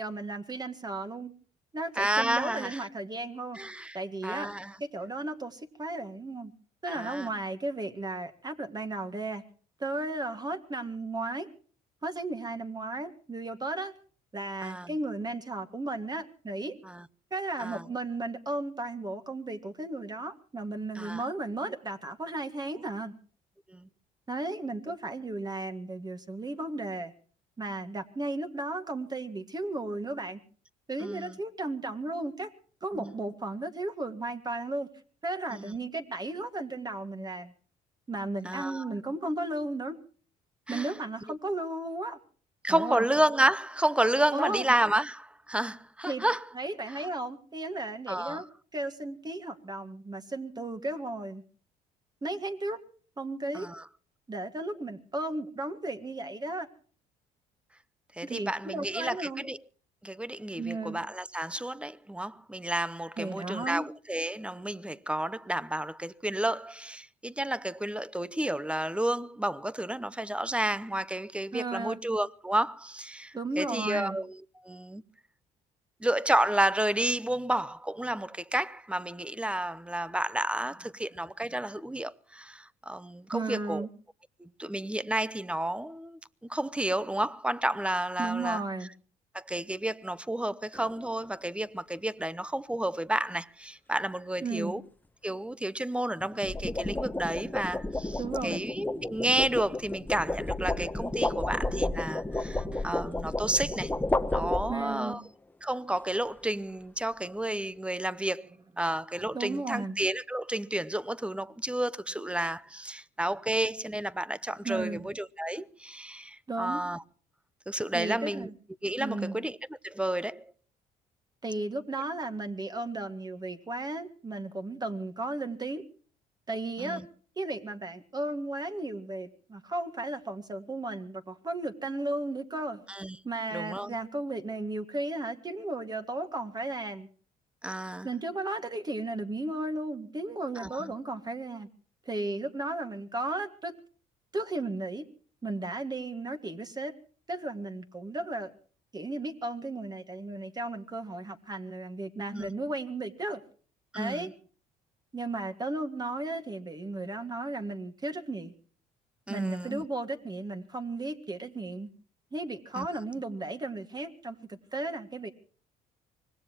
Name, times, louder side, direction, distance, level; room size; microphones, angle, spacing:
voice 1, 0.0-1.3 1.7-4.5 4.8-6.5 6.8-9.4 9.8-11.5 12.0-13.9 14.3-16.8 17.3-23.1 24.3-27.1 27.6-30.4 30.9-32.5 32.8-34.9 35.2-37.5 38.1-40.0 40.7-42.2 42.7-43.0 44.3-44.6 46.1-46.2 46.5-48.4 48.7-51.4 52.2-52.8 53.2-53.7 54.3-56.7 58.2-59.4 60.6-61.0 63.2-63.9 71.5-72.0 73.3-74.2 83.3-83.9 88.2-88.9 94.4-94.8 98.2-98.6 104.7-105.2 109.3-110.0 114.6-115.0 116.5-116.8 117.9-118.5 119.0-119.4 121.4-125.8 126.5-127.0 127.4-132.8 133.2-137.1 138.0-141.7 142.1-143.8 144.3-145.1 145.4-146.9 147.3-148.5 148.9-153.4 153.9-154.3 155.1-158.5 159.3-161.9 162.3-165.3, right 2 dB, 25° right, 1.8 m, -35 dB
voice 2, 2.0-2.9 3.5-4.0 4.2-4.8 6.9-7.3 14.6-14.9 16.8-17.1 17.6-17.8 20.9-21.2 23.7-23.9 31.0-31.4 32.9-33.1 35.5-35.7 38.4-38.9 40.7-40.9 42.6-46.5 46.9-47.1 48.1-48.4 53.5-53.8 58.1-59.6 60.0-75.0 76.0-83.9 84.4-88.6 89.3-94.8 95.2-103.9 104.3-105.2 105.6-108.5 108.8-117.0 117.7-118.5 118.8-120.5 126.8-127.1 132.9-133.2 133.5-133.9 137.6-138.1 140.6-140.9 152.3-152.5 153.9-154.3 159.3-159.8 162.8-162.9, right 1 dB, 5° right, 0.8 m, -31 dB
sound 1, 90.7-91.0 96.2-105.1, left 2 dB, 10° left, 1.1 m, -32 dB
25.0 x 19.5 x 2.9 m
supercardioid pair, 85°, 17 cm